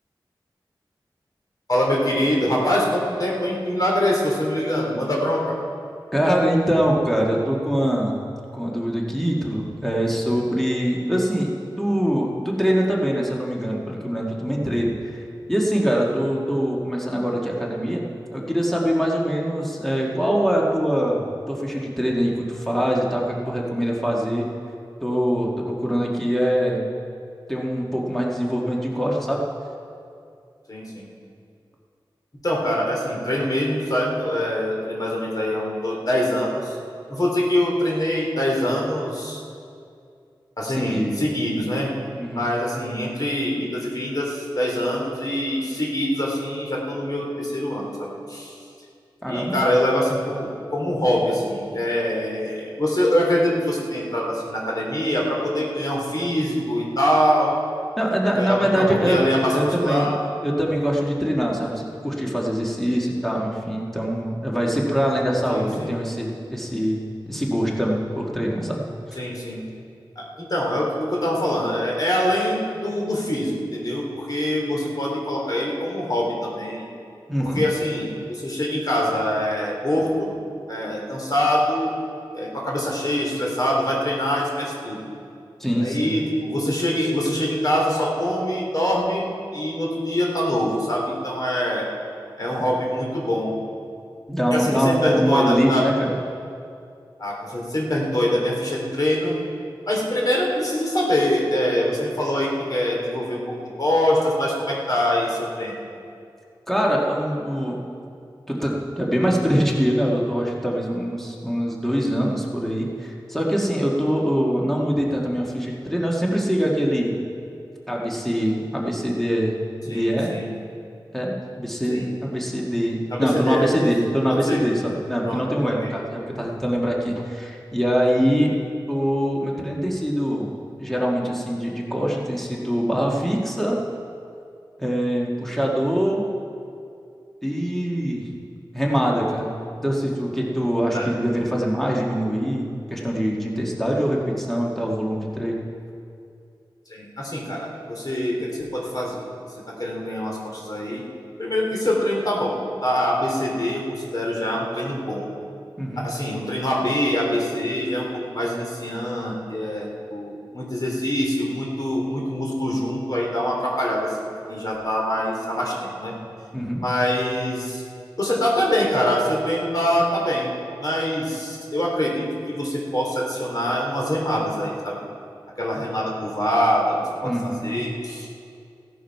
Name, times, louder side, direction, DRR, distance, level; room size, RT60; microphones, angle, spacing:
voice 1, 1.7-5.5 30.7-31.1 32.4-36.8 37.1-39.4 40.6-41.9 42.3-48.6 49.3-57.5 58.4-60.2 65.5-66.0 69.1-69.6 70.1-76.9 77.4-80.3 80.7-81.9 82.3-85.0 85.8-91.8 92.4-93.5 94.5-95.9 97.2-99.4 99.9-103.4 103.8-105.7 119.9-120.5 121.9-122.1 123.1-123.9 124.3-124.6 125.2-125.4 125.8-126.0 140.9-141.1 146.9-149.3 149.8-151.0 151.4-152.5 152.8-155.3 156.0-158.1 158.3-164.2 164.5-166.1 166.8-167.8 168.2-170.5 170.8-175.0 175.6-178.3, left 1 dB, 45° left, -2 dB, 3.1 m, -24 dB
voice 2, 6.1-8.2 8.5-14.9 15.5-18.0 18.3-24.5 25.0-26.8 27.5-29.4 40.7-41.1 42.2-42.4 49.2-49.6 58.0-60.1 60.4-68.8 77.3-77.6 85.6-86.1 94.3-96.1 106.7-107.8 108.5-117.1 117.9-119.5 119.9-120.3 121.1-128.5 128.9-130.5 130.8-133.8 134.8-136.3 137.4-138.3 138.7-139.6 139.8-145.6 155.8-156.0 166.5-166.8 177.2-177.8, equal, 5° left, -3 dB, 1.9 m, -23 dB
16.5 x 11.0 x 4.6 m, 2.5 s
wide cardioid pair, 85°, 9 cm